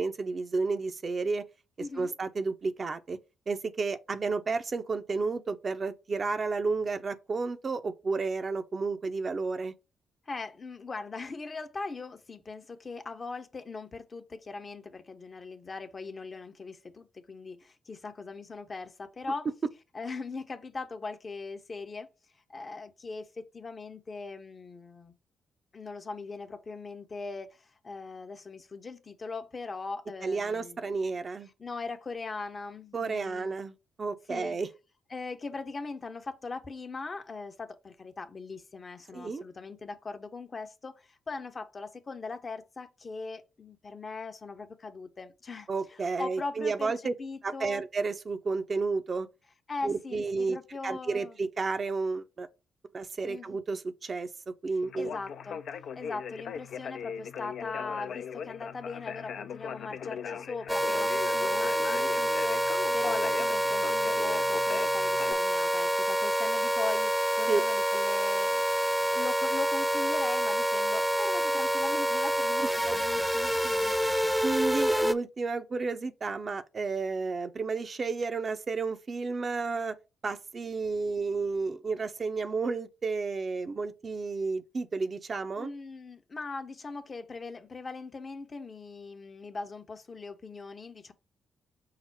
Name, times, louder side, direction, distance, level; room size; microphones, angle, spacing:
voice 1, 0.0-1.5 2.0-3.2 3.5-9.7 30.2-31.5 32.9-34.7 39.1-39.4 45.7-47.1 47.4-49.3 49.8-50.6 50.8-52.5 52.9-55.1 67.5-67.6 74.4-80.0 80.2-85.7, right 4 dB, 45° right, 0.6 m, -31 dB
voice 2, 1.8-2.1 10.3-19.5 19.9-22.1 22.5-25.1 25.7-30.9 31.6-33.5 34.3-34.6 35.1-47.8 49.7-51.4 53.2-53.5 55.0-55.6 55.9-68.7 69.1-73.9 85.6-91.1, left 3 dB, 40° left, 0.7 m, -40 dB
Conversation, 54.8-65.3, left 7 dB, 65° left, 0.3 m, -39 dB
sound 1, 60.7-75.1, equal, ahead, 0.6 m, -27 dB
5.7 x 2.0 x 4.5 m
hypercardioid pair, 50°, 0 cm